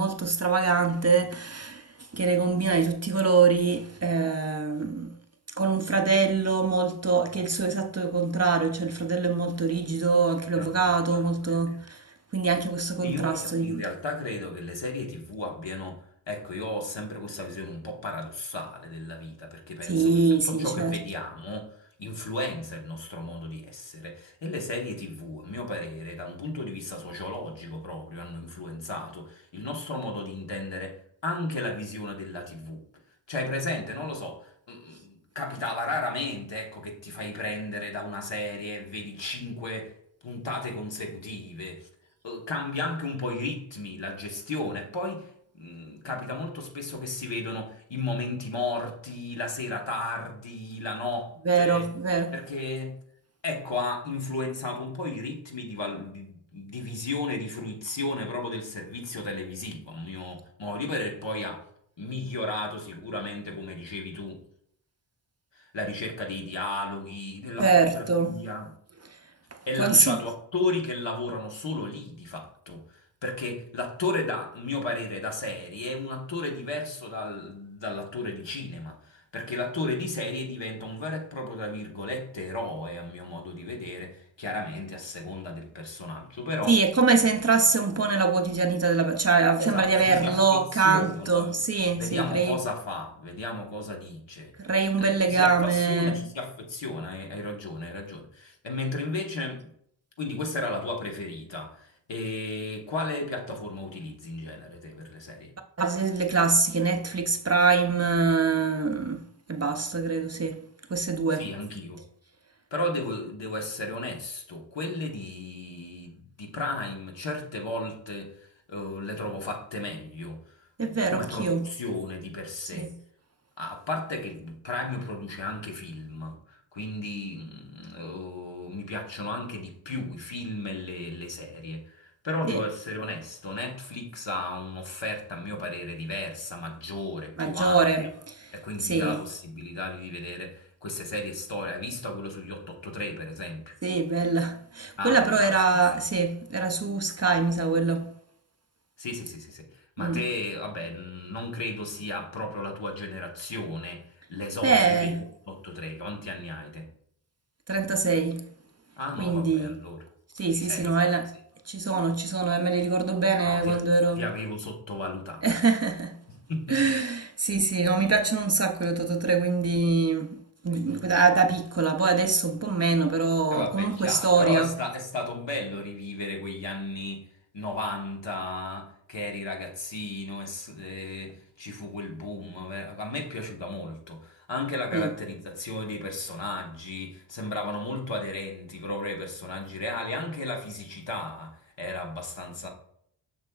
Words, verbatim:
molto stravagante che ne combina di tutti i colori, ehm, con un fratello molto, che è il suo esatto contrario, cioè il fratello è molto rigido, anche l'avvocato, molto... quindi anche questo contrasto. Io in realtà credo che le serie tivù abbiano, ecco, io ho sempre questa visione un po' paradossale della vita, perché penso sì, che tutto sì, ciò certo. che vediamo influenza il nostro modo di essere, e le serie tivù, a mio parere, da un punto di vista sociologico proprio, hanno influenzato il nostro modo di intendere anche la visione della tivù. Cioè, presente, non lo so, capitava raramente, ecco, che ti fai prendere da una serie e vedi cinque puntate consecutive, cambia anche un po' i ritmi, la gestione, poi mh, capita molto spesso che si vedono i momenti morti, la sera tardi, la notte, vero, vero. Perché ecco, ha influenzato un po' i ritmi di, val- di, di visione, di fruizione proprio del servizio televisivo, a mio modo di vedere, poi ha migliorato sicuramente, come dicevi tu, la ricerca dei dialoghi, della certo. fotografia. È lanciato attori che lavorano solo lì di fatto, perché l'attore, da a mio parere, da serie è un attore diverso dal, dall'attore di cinema, perché l'attore di serie diventa un vero e proprio, tra virgolette, eroe, a mio modo di vedere, chiaramente a seconda del personaggio, però sì, è come se entrasse un po' nella quotidianità della, cioè esatto, sembra di averlo accanto, sì, vediamo sì, cosa fa, vediamo cosa dice, crei un bel legame, ci si affeziona, hai, hai ragione, hai ragione. E mentre invece, quindi questa era la tua preferita, e quale piattaforma utilizzi in genere te per le serie? Le classiche, Netflix, Prime e basta, credo, sì, queste due. Sì, anch'io. Però devo, devo essere onesto, quelle di, di Prime certe volte uh, le trovo fatte meglio. È vero, come anch'io. Produzione di per sé. Sì. A parte che Prime produce anche film, quindi... Uh, mi piacciono anche di più i film e le, le serie, però sì. devo essere onesto, Netflix ha un'offerta a mio parere diversa, maggiore, più maggiore ampia, e quindi sì. ti dà la possibilità di vedere queste serie storie. Hai visto quello sugli otto otto tre, per esempio? Sì, bella. Quella ah, però era, sì, era su Sky, mi sa quello. Sì, sì, sì, sì, sì. Ma mm. te, vabbè, non credo sia proprio la tua generazione, l'esordio eh. di otto otto tre. Quanti anni hai te? trentasei. Ah, no, quindi vabbè, allora. Sì, sì, sì, no, è la- ci sono, ci sono, e me li ricordo bene No, ti, quando ti ero... avevo sottovalutato. Sì, sì, no, mi piacciono un sacco le otto otto tre, quindi da, da piccola, poi adesso un po' meno, Eh, però vabbè, comunque chiaro, però è, storia. sta- è stato bello rivivere quegli anni novanta che eri ragazzino e s- e ci fu quel boom. ver- A me è piaciuta molto. Anche la Sì, caratterizzazione dei personaggi sembravano molto aderenti proprio ai personaggi reali, anche la fisicità era abbastanza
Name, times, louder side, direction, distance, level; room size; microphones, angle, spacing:
voice 1, 0.0-1.8 2.1-5.1 5.6-12.0 12.3-13.8 19.9-21.0 51.5-52.3 67.6-68.4 69.8-70.2 86.7-92.6 94.6-96.2 105.8-109.2 109.5-110.6 110.9-111.5 120.8-121.7 122.7-122.9 132.5-132.6 137.4-138.5 138.8-139.2 143.8-148.1 150.0-150.2 154.6-155.2 157.7-158.4 159.2-159.7 160.4-161.3 161.7-164.2 165.4-166.2 166.7-174.7 184.9-185.1, right 4 dB, 35° right, 0.5 m, -24 dB
voice 2, 10.6-11.8 13.0-16.0 16.3-32.8 33.3-39.9 40.2-41.9 42.2-51.9 52.3-53.0 53.4-61.7 62.0-64.4 65.5-68.7 69.7-86.8 89.6-91.6 92.0-94.5 95.0-99.7 100.2-105.5 111.4-112.0 112.7-118.3 118.7-120.4 120.8-122.9 123.6-138.1 138.5-143.7 145.0-146.0 149.0-154.0 154.3-155.1 155.5-156.8 159.0-160.0 160.5-161.1 163.4-163.8 164.2-165.4 166.3-166.8 173.5-177.2 177.5-191.5 191.8-192.7, left 2 dB, 65° left, 1.3 m, -34 dB
6.7 x 6.3 x 2.3 m
wide cardioid pair, 90°, 47 cm